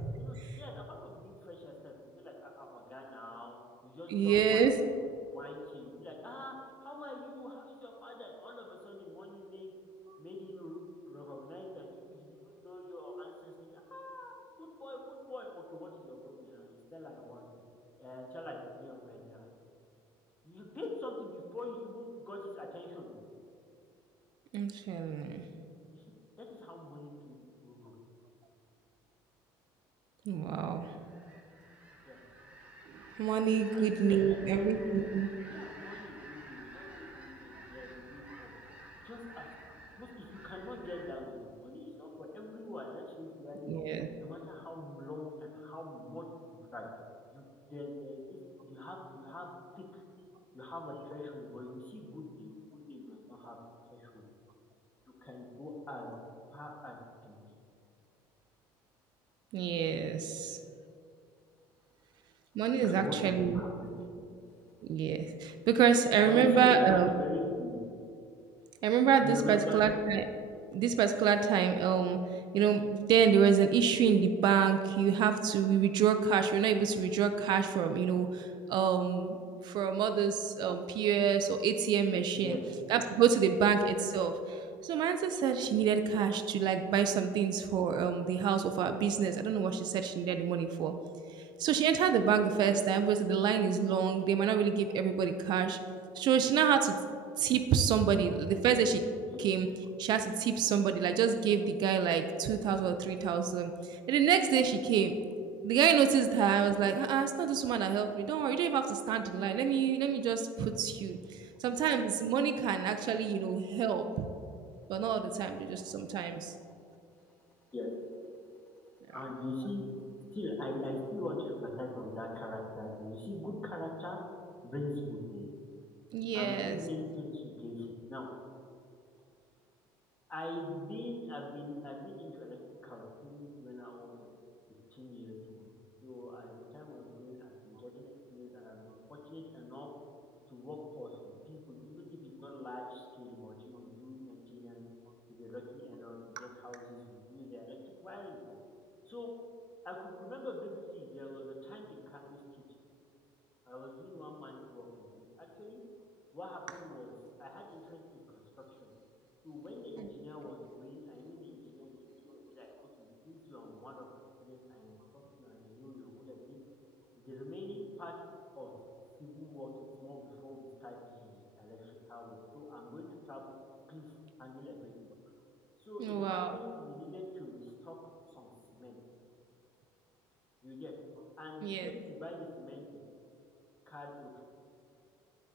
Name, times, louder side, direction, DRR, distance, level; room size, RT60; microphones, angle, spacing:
voice 1, 0.2-4.7 5.2-9.7 10.2-10.7 11.1-17.5 18.0-19.5 20.4-23.2 25.9-26.0 26.4-28.0 32.0-32.2 33.6-34.7 35.4-38.5 39.0-39.5 39.9-43.7 44.2-46.9 47.3-50.0 50.5-53.6 53.9-54.2 55.2-56.1 56.5-57.4 62.8-63.2 63.5-63.7 64.2-64.4 66.2-67.8 69.2-69.8 82.3-82.6 99.3-99.4 117.7-117.9 119.1-119.9 120.3-124.2 124.6-125.5 126.3-128.3 130.3-132.6 132.8-134.3 134.9-135.7 136.0-139.9 140.5-144.9 145.3-148.4 149.1-149.3 149.8-152.6 153.6-155.1 155.4-155.8 156.3-157.1 157.4-158.4 158.8-158.9 159.4-162.7 163.0-166.6 167.1-168.1 168.6-168.7 169.2-169.7 170.0-173.5 173.9-174.1 174.4-174.9 175.8-178.0 178.3-179.0 180.6-180.9 181.4-182.8 183.9-184.4, left 1 dB, 20° left, 0 dB, 1.4 m, -44 dB
voice 2, 4.1-4.7 24.5-25.4 30.3-30.9 33.2-35.3 43.7-44.1 59.5-60.6 62.5-63.6 64.9-67.1 68.8-70.2 70.7-79.4 79.6-82.6 82.9-90.9 91.4-95.8 96.2-97.0 97.4-99.0 99.4-99.7 100.0-105.1 105.6-114.3 114.9-116.5 126.1-126.8 176.0-176.6 181.6-181.9, right 7 dB, 55° right, 8 dB, 0.4 m, -28 dB
sound 1, 30.7-41.1, right 1 dB, 15° right, 1.2 m, -52 dB
10.5 x 6.6 x 2.7 m, 2.5 s
cardioid pair, 120°, 9 cm